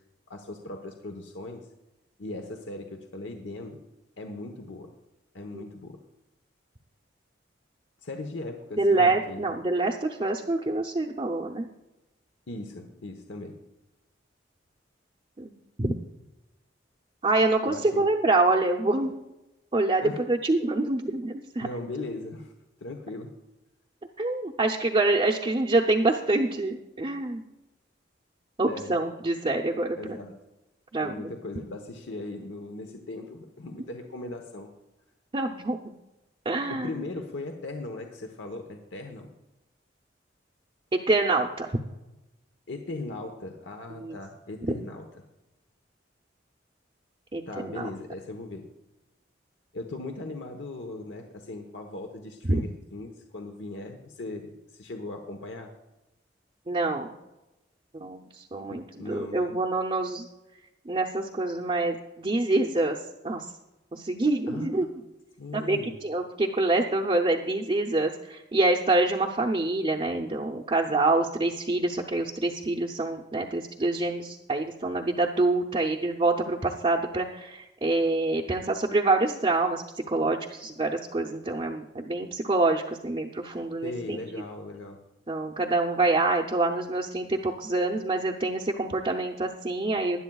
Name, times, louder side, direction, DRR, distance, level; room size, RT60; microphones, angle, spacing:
voice 1, 0.3-1.7 2.2-3.9 4.2-4.9 5.3-6.0 8.0-9.4 12.5-13.6 17.7-18.1 20.0-20.3 21.6-22.5 22.8-23.4 28.7-28.9 30.0-30.4 31.0-34.7 36.7-39.3 42.7-45.0 47.5-48.7 49.7-55.7 58.7-59.5 64.5-64.9 65.4-66.0 83.8-85.0, left 2 dB, 80° left, 4 dB, 1.0 m, -38 dB
voice 2, 8.8-11.7 15.4-15.5 15.8-15.9 17.2-19.1 19.7-21.7 24.2-27.4 28.6-30.2 30.9-31.3 35.3-35.8 36.4-36.9 40.9-41.7 44.0-44.2 44.6-44.7 47.3-47.9 52.4-52.6 56.7-57.1 57.9-60.3 60.8-63.0 63.2-63.5 63.9-64.9 65.5-84.2 85.3-90.2, right 2 dB, 30° right, 0 dB, 0.7 m, -26 dB
19.5 x 11.0 x 2.3 m, 1.0 s
head